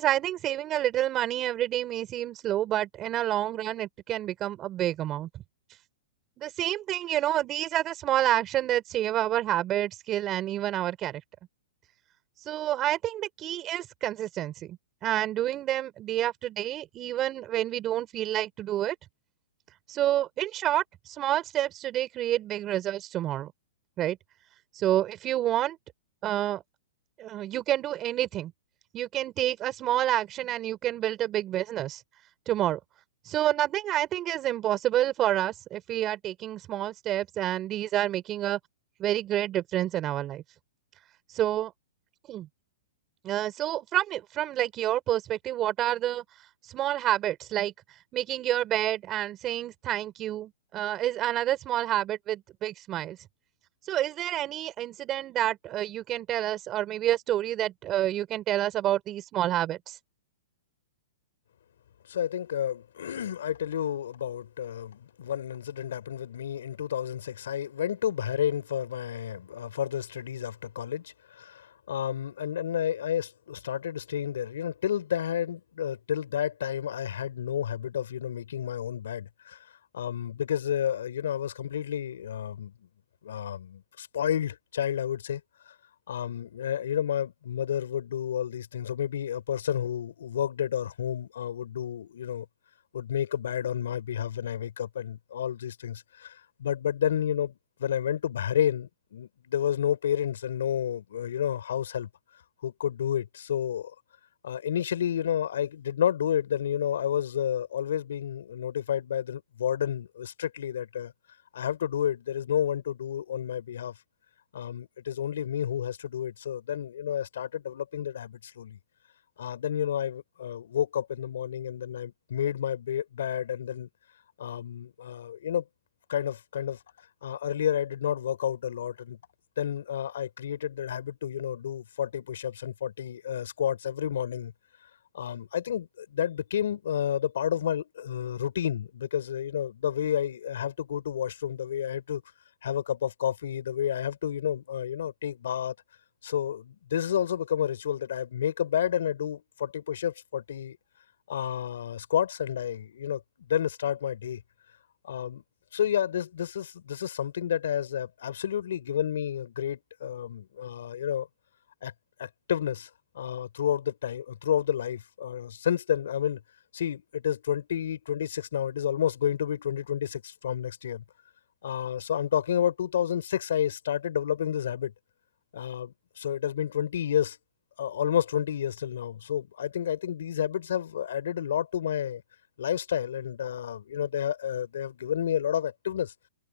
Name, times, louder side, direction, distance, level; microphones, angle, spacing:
voice 1, 0.0-5.4 6.4-11.2 12.5-19.0 19.9-23.5 24.0-24.2 24.7-25.8 26.2-26.6 27.2-28.5 28.9-32.0 32.5-32.8 33.3-38.6 39.0-40.4 41.3-41.7 42.3-42.5 43.2-46.2 46.7-47.7 48.1-53.2 53.9-60.0, right 13 dB, 25° right, 5.5 m, -28 dB
voice 2, 62.1-79.6 79.9-82.7 83.2-85.4 86.1-92.5 92.9-96.3 96.6-102.1 102.6-103.9 104.4-111.1 111.5-113.9 114.5-118.8 119.4-123.9 124.4-125.6 126.1-126.8 127.2-129.2 129.6-134.5 135.1-142.2 142.6-145.7 146.2-150.8 151.3-154.4 155.0-155.4 155.7-161.3 161.8-161.9 162.2-162.9 163.1-166.4 166.7-171.0 171.6-174.9 175.5-177.4 177.8-182.2 182.6-186.1, left 9 dB, 70° left, 6.9 m, -30 dB
hypercardioid pair, 140°, 0 cm